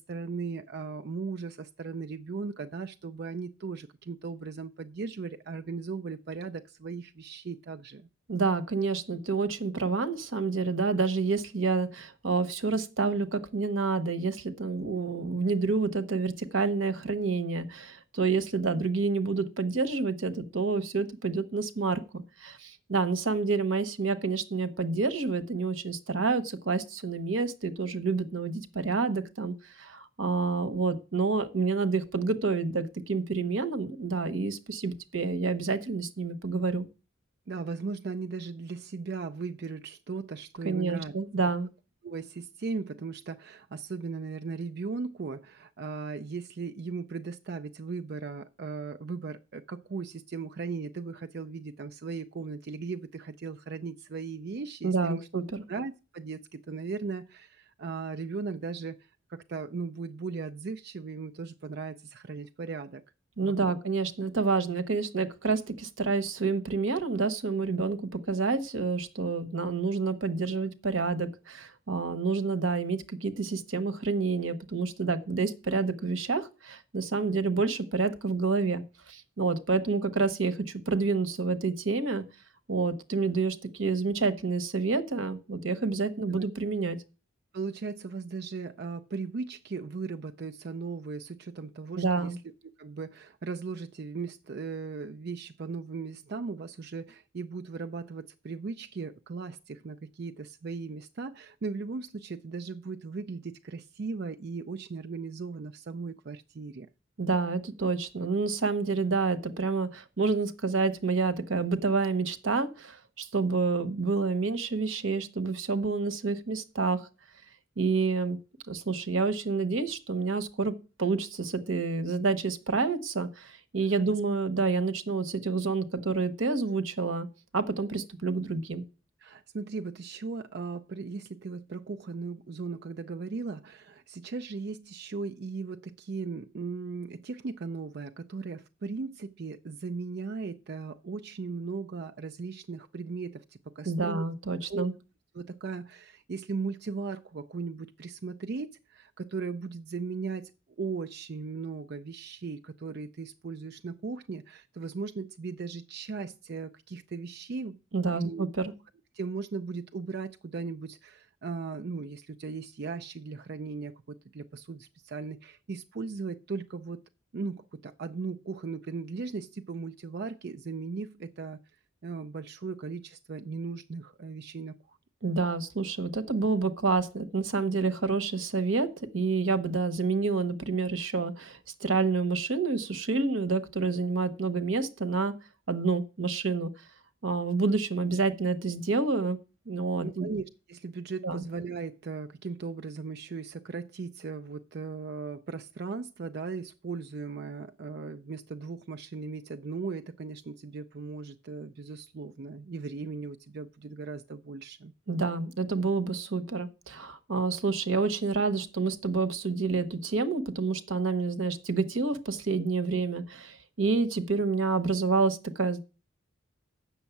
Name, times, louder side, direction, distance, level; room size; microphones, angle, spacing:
voice 1, 0.0-8.1 37.5-41.1 42.0-55.3 55.7-63.0 63.4-63.8 86.3-86.5 87.5-92.4 92.8-106.9 129.2-144.2 144.7-144.9 145.3-150.5 150.8-157.8 158.1-158.5 159.1-167.0 167.3-171.6 172.0-175.0 190.0-204.9, right 4 dB, 55° right, 0.5 m, -37 dB
voice 2, 8.3-36.9 40.6-41.7 54.8-55.6 63.4-80.6 80.9-82.2 82.7-87.0 91.9-92.4 107.2-117.1 117.8-118.4 118.7-120.7 121.0-127.3 127.5-128.8 143.8-144.9 157.9-158.5 175.2-185.3 185.7-186.7 187.2-189.4 189.7-190.3 191.2-191.4 205.1-215.8, right 4 dB, 85° right, 1.0 m, -28 dB
8.0 x 6.4 x 7.0 m
head